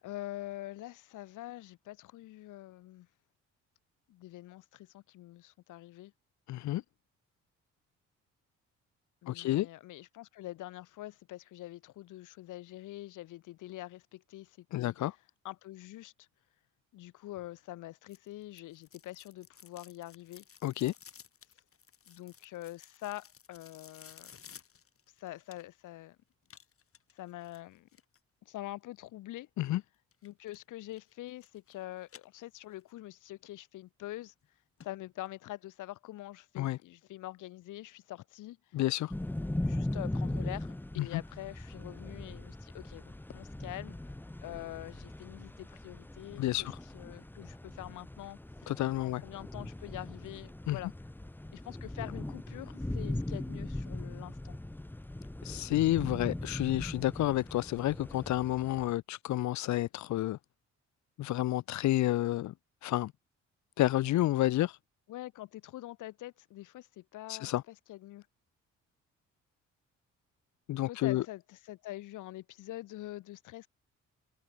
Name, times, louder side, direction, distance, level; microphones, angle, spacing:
voice 1, 0.0-3.1 4.1-6.1 9.2-15.0 15.4-16.3 16.9-20.4 22.1-24.3 25.2-26.2 27.1-27.9 28.5-29.5 30.2-34.3 34.8-38.8 39.6-44.0 44.4-46.7 46.9-48.7 49.0-50.9 51.5-54.6 65.1-68.3 70.9-73.7, left 16 dB, 85° left, 2.1 m, -45 dB
voice 2, 6.5-6.8 9.3-9.7 14.7-15.1 20.6-20.9 29.6-29.8 36.6-36.8 38.7-39.1 41.0-41.2 46.4-46.8 48.7-49.2 50.7-50.8 55.4-60.4 61.2-62.5 62.8-63.1 63.8-64.8 67.3-67.6 70.7-71.2, left 15 dB, 70° left, 0.6 m, -30 dB
cassette open, 18.1-25.9 26.5-28.2 30.1-30.6 30.9-31.8 32.0-32.9 33.3-33.4 34.0-34.1 34.4-34.5 34.8-34.9 35.3-35.4, left 7 dB, 45° left, 3.1 m, -56 dB
sound 1, 39.1-58.9, left 1 dB, 5° left, 1.0 m, -40 dB
cardioid pair, 90°, 30 cm